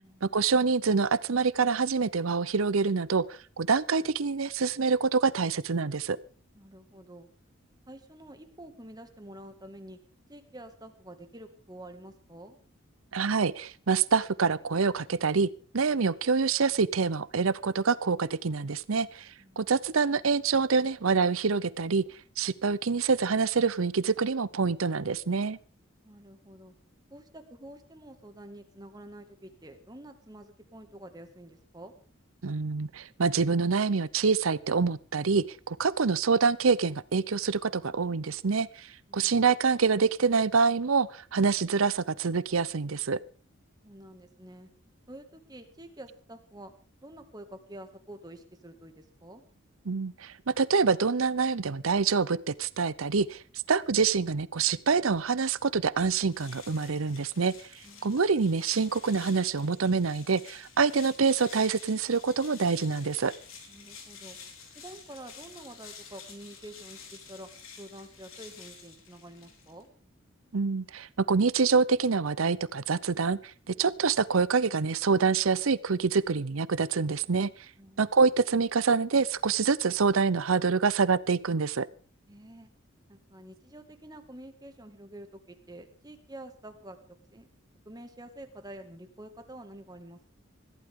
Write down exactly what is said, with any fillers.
まあ、こう少人数の集まりから始めて輪を広げるなど、こう段階的にね、進めることが大切なんです。なるほど。最初の一歩を踏み出してもらうために、地域やスタッフができる工夫はありますか？はい。まあ、スタッフから声をかけたり、悩みを共有しやすいテーマを選ぶことが効果的なんですね。こう雑談の延長でね、話題を広げたり、失敗を気にせず話せる雰囲気づくりもポイントなんですね。なるほど。そうした工夫をしても相談につながらないときって、どんなつまずきポイントが出やすいんですか？うん、まあ、自分の悩みは小さいって思ったり、こう過去の相談経験が影響することが多いんですね。こう信頼関係ができてない場合も話しづらさが続きやすいんです。そうなんですね。そういう時、地域やスタッフはどんな声かけやサポートを意識するといいですか？うん、まあ、例えばどんな悩みでも大丈夫って伝えたり、スタッフ自身がね、こう失敗談を話すことで安心感が生まれるんですね。こう無理にね、深刻な話を求めないで、相手のペースを大切にすることも大事なんです。なるほど。普段からどんな話題とかコミュニケーションを意識したら相談しやすい雰囲気につながりますか？うん、まあ、こう日常的な話題とか雑談で、ちょっとした声かけがね、相談しやすい空気づくりに役立つんですね。まあ、こういった積み重ねで少しずつ相談へのハードルが下がっていくんです。ええ、なんか日常的なコミュニケーションを広げるときって、地域やスタッフが直面直面しやすい課題や乗り越え方は何がありますか？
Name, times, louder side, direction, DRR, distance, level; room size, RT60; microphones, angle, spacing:
voice 1, 0.2-6.2 13.1-15.5 15.7-22.0 22.4-25.6 32.4-43.2 49.9-53.4 53.7-57.5 58.0-63.3 70.5-77.7 78.0-81.9, right 5 dB, 90° right, 18 dB, 0.7 m, -26 dB
voice 2, 6.5-7.3 7.9-10.0 10.3-12.6 19.4-19.7 26.0-26.7 27.1-31.9 39.1-39.4 43.8-44.7 45.1-46.7 47.0-49.4 57.8-58.2 63.7-64.4 64.7-67.5 67.8-69.9 77.8-78.1 82.3-82.7 83.1-87.0 87.3-87.5 87.9-90.3, right 1 dB, 20° right, 6 dB, 2.1 m, -48 dB
sound 1, 56.2-69.9, left 6 dB, 85° left, 4.3 m, -49 dB
21.5 x 14.5 x 3.8 m, 0.37 s
head